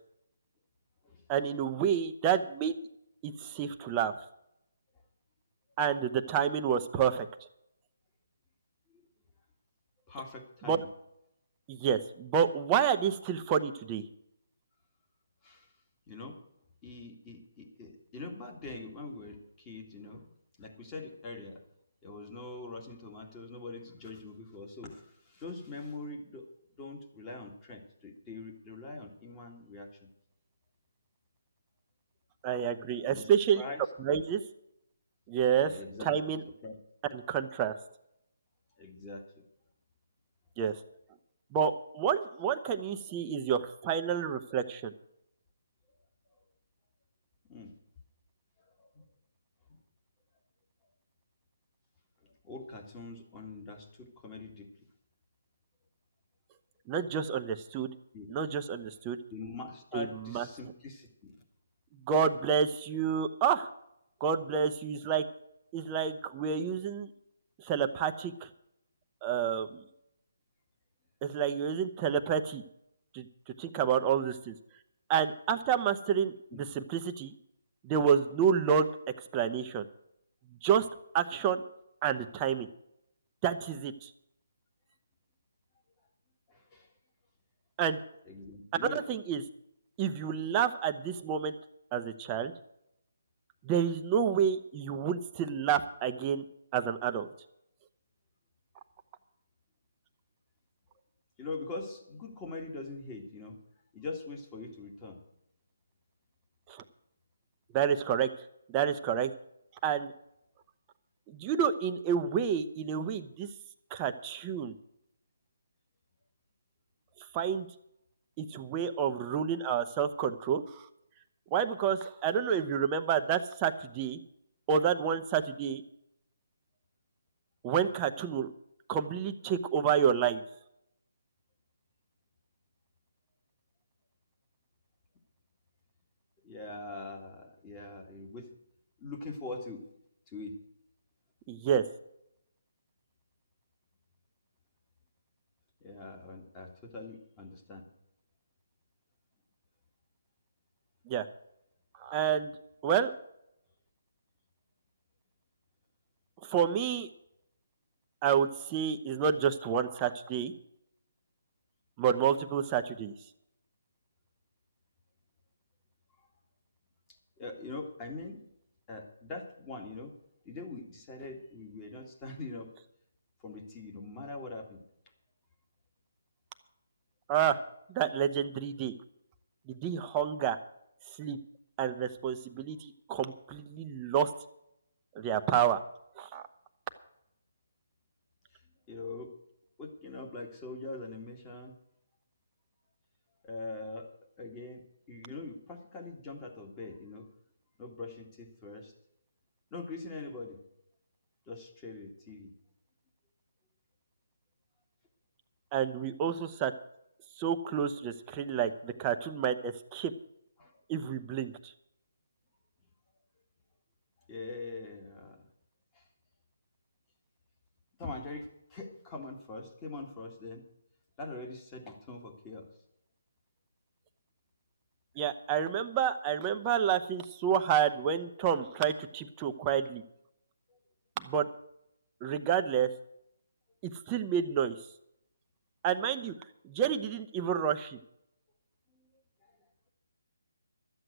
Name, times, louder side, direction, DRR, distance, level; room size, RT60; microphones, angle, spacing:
voice 1, 1.3-2.7 3.2-4.1 5.8-7.3 10.7-10.8 11.7-14.0 32.4-33.6 34.0-34.4 35.3-35.7 36.0-36.4 37.1-37.7 40.6-40.7 41.5-44.9 56.9-57.9 58.3-59.2 59.9-60.4 62.1-63.7 64.2-65.2 65.7-67.1 67.6-68.5 69.2-69.8 71.2-72.6 73.1-73.3 73.6-74.5 75.1-77.3 77.8-78.9 79.3-79.8 80.6-80.9 81.1-81.6 82.0-82.7 83.4-84.1 87.8-88.0 88.8-89.4 90.0-91.5 91.9-92.5 93.6-96.4 96.7-97.3 106.7-106.8 107.7-108.3 108.7-109.3 109.8-110.1 111.3-113.5 113.9-114.7 117.3-117.7 118.4-120.9 121.5-124.2 124.7-125.8 127.6-128.5 128.9-130.4 141.5-141.8 151.1-151.3 152.0-152.5 152.8-153.1 156.4-157.1 158.2-160.5 162.0-163.1 177.3-177.6 177.9-178.9 179.7-180.6 181.2-181.4 181.8-184.3 185.1-185.8 186.2-186.4 205.7-206.7 207.4-210.1 210.9-211.7 225.2-230.0 231.2-231.5 232.2-232.9 233.8-234.8 235.8-236.3 236.6-238.0, right 8 dB, 20° right, 7 dB, 0.8 m, -29 dB
voice 2, 10.1-10.9 15.4-15.7 16.1-16.4 16.8-20.3 20.6-21.6 22.0-26.5 26.8-30.1 33.1-33.3 33.6-33.8 35.7-36.1 36.6-36.7 38.8-39.5 47.5-47.8 48.8-49.0 49.7-49.8 52.2-54.7 58.1-58.3 59.3-61.4 76.5-76.6 86.5-86.9 88.3-89.0 101.4-103.6 103.9-105.2 136.4-138.5 139.0-139.8 140.3-140.5 145.8-147.9 167.4-168.4 168.9-170.1 170.4-172.7 173.4-174.8 188.5-188.6 188.9-189.3 189.8-191.7 193.4-194.1 194.4-197.3 197.8-198.9 199.7-200.6 201.5-202.5 210.6-210.8 214.3-215.4 215.9-216.0 218.0-220.6 221.2-222.7 230.7-230.8 238.9-239.1 239.4-239.5, left 3 dB, 20° left, 1 dB, 2.1 m, -43 dB
13.0 x 7.8 x 8.0 m, 0.76 s
hypercardioid pair, 160°, 0 cm